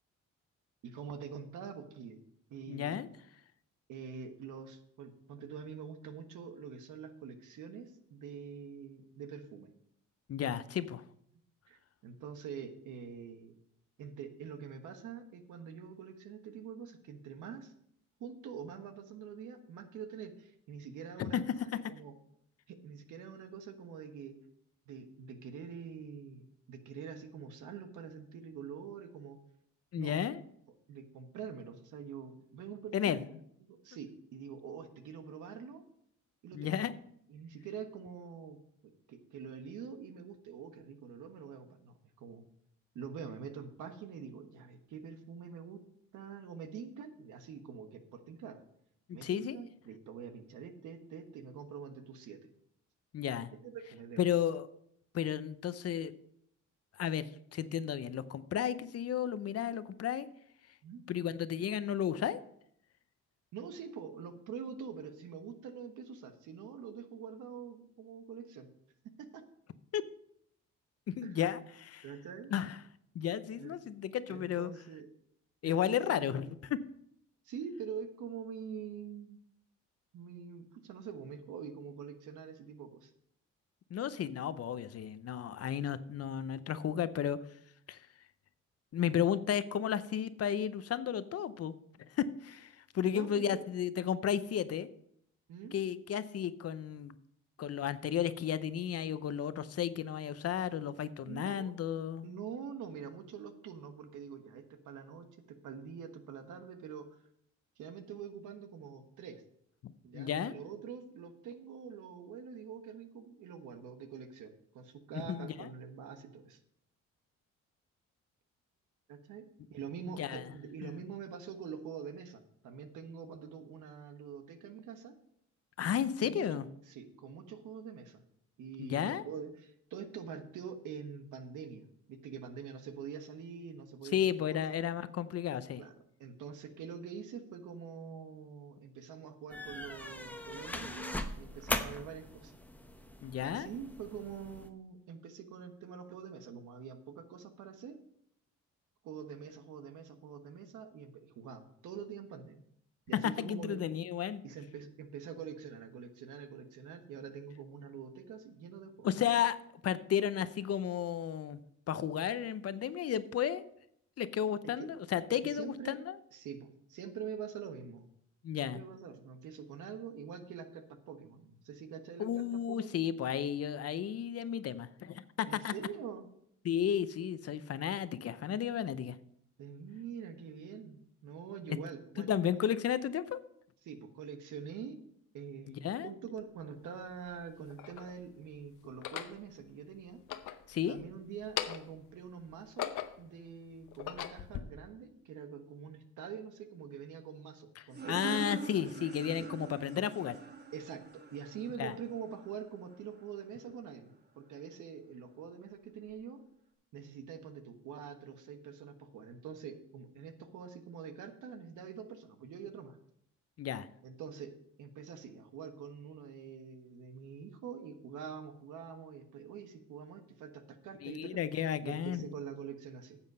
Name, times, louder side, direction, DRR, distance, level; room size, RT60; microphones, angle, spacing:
voice 1, 0.8-2.2 2.5-3.0 3.9-9.7 11.7-13.5 14.0-17.7 18.2-21.4 21.9-22.1 22.7-24.3 24.9-29.4 30.0-30.1 30.9-33.3 33.6-35.8 36.4-36.8 37.3-38.6 39.1-42.4 42.9-45.8 46.1-48.6 49.1-52.4 53.6-54.2 60.8-61.0 63.5-68.7 69.2-69.4 71.2-71.4 72.0-72.5 73.6-73.8 74.3-75.1 75.6-76.5 77.4-79.4 80.1-83.1 93.0-93.6 95.5-95.8 101.3-101.7 102.2-105.3 105.6-107.1 107.8-109.4 110.0-116.6 119.1-119.4 119.7-125.1 126.2-128.2 128.6-134.2 134.4-134.8 135.8-142.5 143.4-148.0 149.0-152.6 153.1-153.8 154.4-159.1 164.6-164.9 165.5-166.0 166.3-168.1 168.6-172.9 175.5-176.3 179.6-182.3 183.8-185.0 185.3-190.2 190.9-198.4 199.4-199.5 200.7-201.0 201.3-206.4 206.9-213.0 214.0-214.5 214.8-221.3 221.8-223.2, right 7 dB, 80° right, 8 dB, 1.3 m, -45 dB
voice 2, 2.7-3.1 10.3-11.0 21.2-21.8 29.9-30.4 32.9-33.2 36.5-36.9 49.1-49.6 53.1-53.5 54.2-54.6 55.1-56.1 57.0-60.3 61.1-62.4 69.9-70.0 71.1-72.0 72.5-72.8 73.1-74.7 75.6-76.8 83.9-87.4 87.9-88.0 88.9-94.9 95.7-97.2 97.6-102.3 109.8-110.5 115.1-115.7 120.2-120.5 120.8-121.0 125.8-126.7 128.8-129.2 134.1-135.8 143.2-143.7 153.1-154.4 159.0-159.6 159.8-161.6 161.9-163.6 164.2-166.2 168.4-168.8 172.2-175.7 176.6-179.2 181.7-181.8 182.2-183.4 185.7-186.1 190.7-191.0 197.8-200.4 201.8-201.9 213.6-213.9 221.0-222.2, left 9 dB, 55° left, 15 dB, 0.7 m, -33 dB
sound 1, 139.5-144.7, left 1 dB, 5° left, 0.9 m, -40 dB
sound 2, 186.4-186.5 187.3-188.1 188.9-189.4 190.1-191.1 191.4-192.0 192.5-193.3 193.8-194.6, left 11 dB, 80° left, 0.8 m, -39 dB
sound 3, 197.9-203.3, right 5 dB, 35° right, 1.3 m, -44 dB
9.6 x 7.2 x 5.5 m, 0.71 s
cardioid pair, 90°, 30 cm